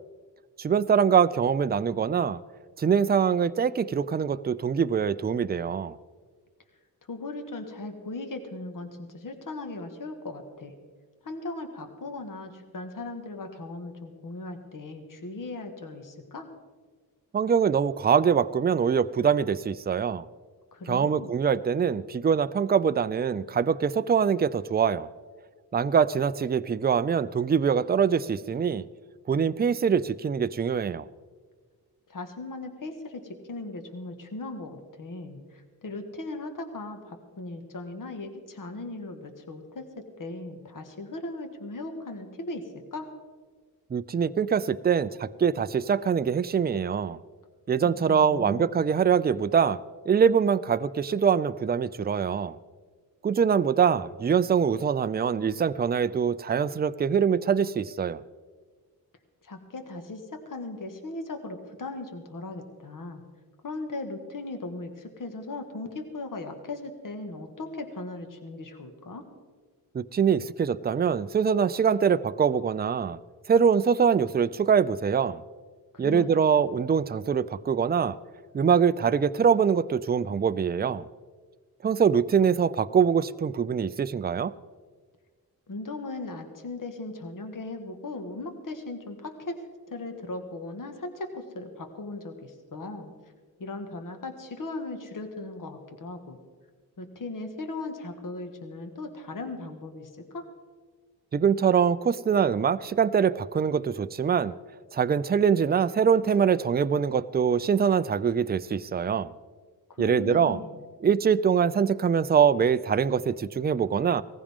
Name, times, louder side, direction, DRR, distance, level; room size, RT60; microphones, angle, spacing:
voice 1, 0.6-2.4 2.8-6.0 17.3-20.2 20.9-25.1 25.7-28.9 29.3-31.1 43.9-47.2 47.7-49.8 50.1-52.6 53.2-58.2 69.9-73.2 73.5-75.4 76.0-78.2 78.5-81.1 81.8-84.5 101.3-104.5 104.9-109.3 110.0-110.6 111.0-114.2, right 7 dB, 25° right, 14 dB, 0.4 m, -23 dB
voice 2, 7.1-10.7 11.2-16.5 20.7-21.3 32.1-39.9 40.2-43.1 47.8-48.8 59.4-63.2 63.6-69.2 75.9-76.3 76.5-76.6 85.7-89.6 89.9-93.1 93.6-96.4 97.0-100.5 109.9-110.8, left 2 dB, 55° left, 5 dB, 1.8 m, -38 dB
19.0 x 15.0 x 3.7 m, 1.5 s
cardioid pair, 70°, 39 cm